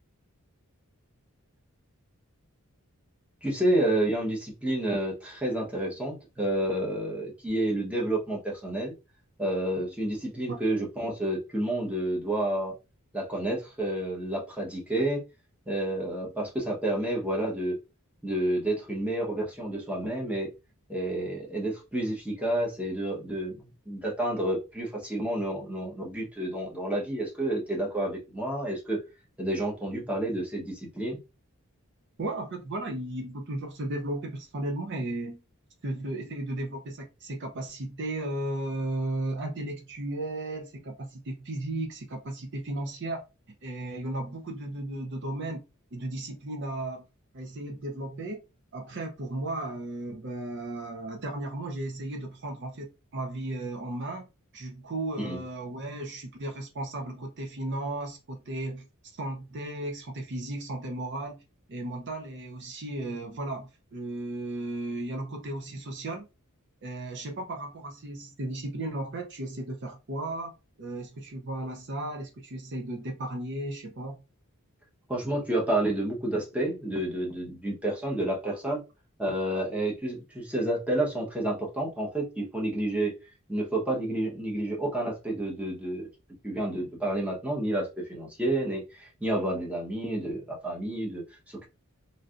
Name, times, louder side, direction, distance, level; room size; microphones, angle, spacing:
voice 1, 3.4-8.9 9.4-12.7 13.1-15.2 15.7-17.8 18.2-20.5 20.9-29.0 29.4-31.2 55.2-55.4 75.1-78.8 79.2-83.1 83.5-86.1 86.4-91.7, right 1 dB, 5° right, 0.9 m, -30 dB
voice 2, 32.2-35.4 35.8-43.2 43.6-45.6 45.9-47.0 47.3-48.4 48.7-54.3 54.5-58.9 59.2-61.4 61.7-66.3 66.8-70.5 70.8-74.2, right 1 dB, 55° right, 0.6 m, -35 dB
3.1 x 2.6 x 2.4 m
head